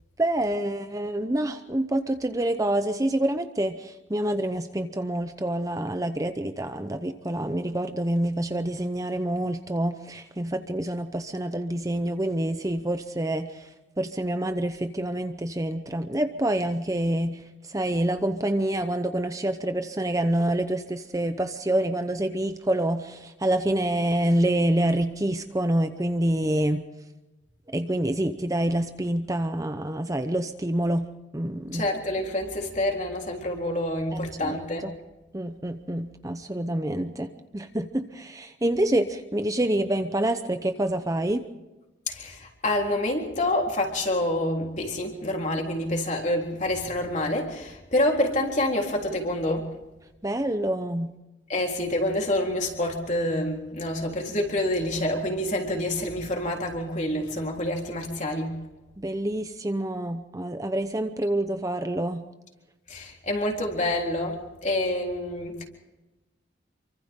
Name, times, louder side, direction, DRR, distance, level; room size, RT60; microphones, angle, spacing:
voice 1, 0.2-13.7 14.0-17.4 17.7-26.8 27.7-31.1 31.3-31.9 34.1-34.6 35.3-41.4 50.2-51.1 59.0-62.2, right 1 dB, 20° right, 8 dB, 0.8 m, -27 dB
voice 2, 31.7-34.8 42.1-49.7 51.5-58.6 62.9-65.6, left 1 dB, 40° left, 0 dB, 3.8 m, -27 dB
28.0 x 24.5 x 3.8 m, 1.1 s
head